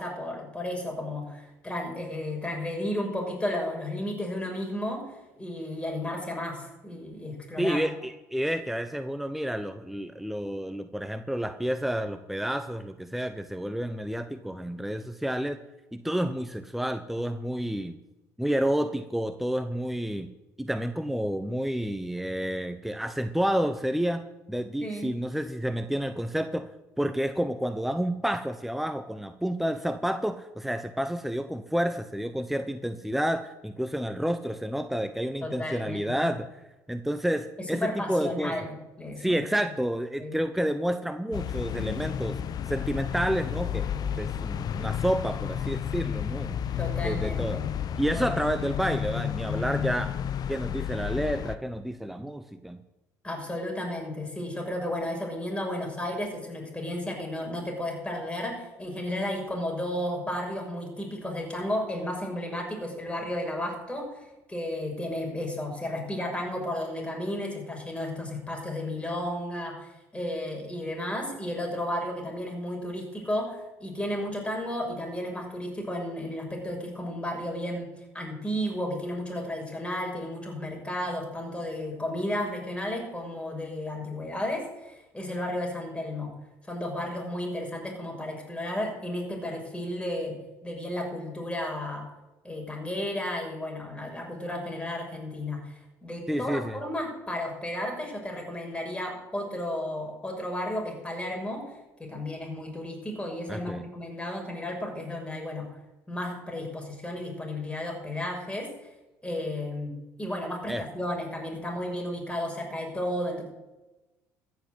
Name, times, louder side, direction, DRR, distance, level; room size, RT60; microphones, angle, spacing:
voice 1, 0.0-5.0 5.4-7.8 24.8-25.1 35.4-36.3 37.8-39.4 40.2-40.3 46.8-47.7 48.1-48.4 53.2-77.9 78.1-86.3 86.7-90.3 90.6-92.0 92.4-101.6 102.0-105.7 106.1-108.7 109.2-109.9 110.2-113.4, left 1 dB, 15° left, 1 dB, 6.3 m, -33 dB
voice 2, 7.6-15.6 15.9-18.0 18.4-20.3 20.6-26.7 27.0-38.5 39.2-42.4 42.7-43.9 44.2-46.6 47.0-47.6 48.0-50.1 50.5-52.8 96.3-96.8 103.5-103.9 110.7-110.8, equal, ahead, 10 dB, 0.9 m, -30 dB
sound 1, 41.3-51.6, left 9 dB, 55° left, 0.9 m, -32 dB
14.5 x 7.7 x 8.0 m, 1.0 s
hypercardioid pair, 65°, 8 cm